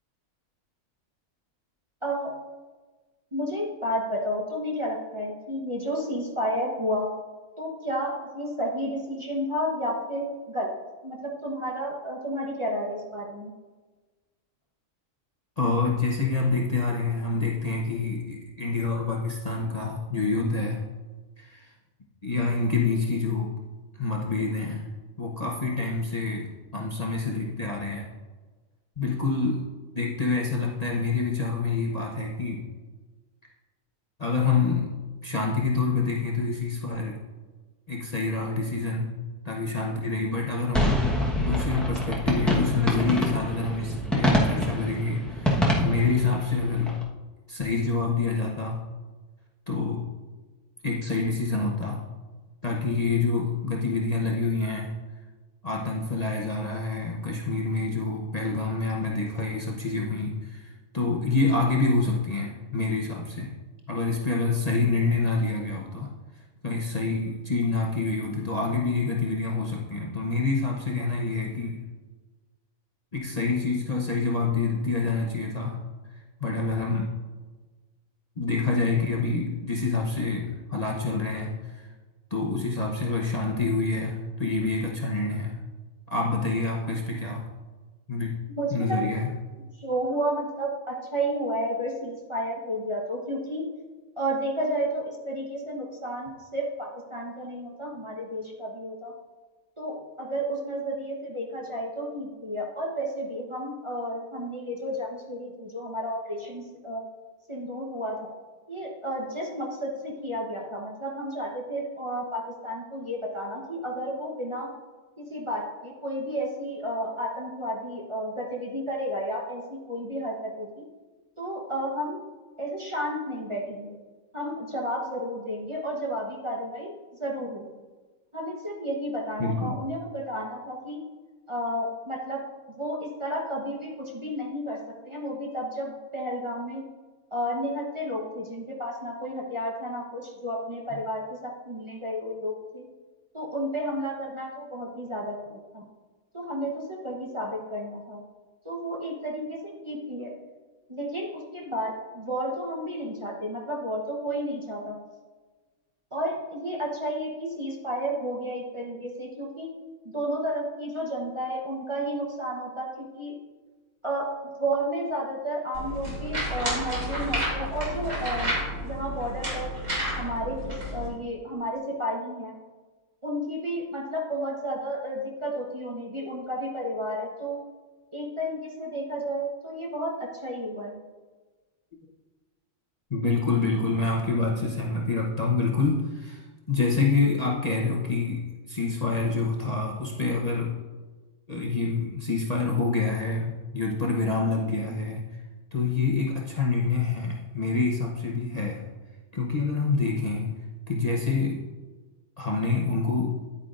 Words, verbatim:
अ, मुझे एक बात बताओ, तुम्हें क्या लगता है कि ये जो सीज फायर हुआ, तो क्या ये सही डिसीजन था या फिर गलत? मतलब तुम्हारा अ, तुम्हारी क्या राय है इस बारे में? और जैसे कि आप देखते आ रहे हैं, हम देखते हैं कि इंडिया और पाकिस्तान का जो युद्ध है या इनके बीच की जो मतभेद हैं, वो काफी टाइम से हम समय से देखते आ रहे हैं। बिल्कुल देखते हुए ऐसा लगता है, मेरे विचारों में यही बात है कि अगर हम शांति के तौर पे देखें तो ये सीज फायर एक सही रहा डिसीजन, ताकि शांति रही। बट अगर हम दूसरे पर्सपेक्टिव या दूसरे नजरिए के साथ अगर हम इस पे चर्चा करेंगे, तो मेरे हिसाब से अगर सही जवाब दिया जाता तो एक सही डिसीजन होता, ताकि ये जो गतिविधियां लगी हुई हैं, आतंक फैलाया जा रहा है कश्मीर में, जो पहलगाम में आपने देखा ये सब चीज़ें हुई, तो ये आगे भी हो सकती हैं मेरे हिसाब से। अगर इस पे अगर सही निर्णय ना लिया गया होता, कहीं सही चीज ना की गई होती, तो आगे भी ये गतिविधियां हो सकती हैं। तो मेरे हिसाब से कहना ये है कि एक सही चीज का सही जवाब दे दिया जाना चाहिए था। बट अगर हम देखा जाए कि अभी जिस हिसाब से हालात चल रहे हैं, तो उस हिसाब से अगर शांति हुई है तो ये भी एक अच्छा निर्णय है। आप बताइए, आपका इस पे क्या मुझे नजरिया लगता है है? जो हुआ मतलब अच्छा ही हुआ है अगर सीज फायर हो गया तो, क्योंकि अ, देखा जाए तो इस तरीके से नुकसान सिर्फ पाकिस्तान का नहीं होता, हमारे देश का भी होता। तो अगर उस नजरिए से देखा जाए तो ठीक भी है। और वैसे भी हम अ, हमने ये जो जंग छेड़ी थी, जो हमारा ऑपरेशन सिंदूर हुआ था, ये अ, जिस मकसद से किया गया था, मतलब हम चाहते थे अ, पाकिस्तान को ये बताना कि अगर वो बिना किसी बात के कोई भी ऐसी अ, आतंकवादी अ, गतिविधि करेगा या ऐसी कोई भी हरकत होगी, तो अ, हम ऐसे शांत नहीं बैठेंगे। हम जवाब जरूर देंगे और जवाबी कार्रवाई जरूर होगी। हमें सिर्फ यही बताना था, बिल्कुल। उन्हें वो बताना था कि आ, मतलब वो इस तरह कभी भी कुछ भी नहीं कर सकते हैं, वो भी तब जब पहलगाम में आ, निहत्थे लोग थे जिनके पास ना कोई हथियार था ना कुछ, जो अपने परिवार के साथ घूमने गए हुए लोग थे। तो उन पे हमला करना तो बहुत ही ज्यादा गलत था। तो हमें तो सिर्फ वही साबित करना था। तो वो एक तरीके से ठीक भी है। लेकिन उसके बाद वॉर तो हम भी नहीं चाहते, मतलब वॉर तो कोई नहीं चाहता। और ये अच्छा ही है कि सीज फायर हो गया एक तरीके से, क्योंकि दोनों तरफ की जो जनता है उनका ही नुकसान होता, क्योंकि वॉर में ज्यादातर आम लोग भी अ, मरते ही मरते हैं। और जो अ, यहाँ बॉर्डर पर हमारे किस अ, ये हमारे सिपाही हैं, उनकी भी मतलब बहुत ज्यादा अ, दिक्कत होती है, उन्हें भी, उनका भी परिवार है। तो एक तरीके से देखा जाए तो ये बहुत अच्छा ही हुआ है। बिल्कुल बिल्कुल, मैं आपकी बात से सहमति रखता हूँ बिल्कुल। जैसे कि आप कह रहे हो कि सीज फायर जो था उस पे अगर ये सीज फायर हो गया है, युद्ध पर विराम लग गया है, तो ये एक अच्छा निर्णय है, मेरे हिसाब से भी है। क्योंकि अगर हम देखें कि जैसे हमने उनको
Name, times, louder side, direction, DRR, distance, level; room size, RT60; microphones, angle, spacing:
voice 1, 2.0-2.3 3.3-7.1 7.6-10.8 11.0-13.5 88.6-89.2 89.8-93.7 94.2-99.1 99.8-107.0 107.5-108.3 108.7-114.7 115.2-120.8 121.4-122.2 122.6-124.0 124.3-126.9 127.2-127.6 128.3-131.0 131.5-132.4 132.8-136.8 137.3-142.9 143.3-145.8 146.3-148.2 148.6-150.3 150.9-155.0 156.1-159.7 160.0-163.3 164.0-164.3 164.6-168.5 168.8-169.7 170.2-172.5 173.2-177.6 178.1-181.0, equal, 25° right, -2 dB, 1.0 m, -32 dB
voice 2, 15.6-20.8 21.4-21.7 22.2-23.5 24.0-24.8 25.2-28.0 29.0-29.7 29.9-32.6 34.2-34.9 35.2-37.2 37.9-39.1 39.4-41.0 41.3-46.9 47.5-48.8 49.7-50.0 50.8-52.0 52.6-54.9 55.6-63.5 63.9-66.1 66.6-71.8 73.1-75.8 76.4-77.1 78.4-81.8 82.3-85.6 86.1-87.4 88.1-88.4 88.7-89.3 129.4-129.8 183.1-188.4 188.7-190.7 191.5-195.2 195.7-198.8 199.3-200.5 200.9-201.6 202.4-203.4, left 4 dB, 35° left, -2 dB, 0.9 m, -27 dB
sound 1, 40.7-47.0, equal, ahead, 1.1 m, -26 dB
sound 2, 165.7-171.1, equal, 70° right, 3.1 m, -31 dB
10.0 x 9.0 x 2.5 m, 1.3 s
omnidirectional pair, 1.4 m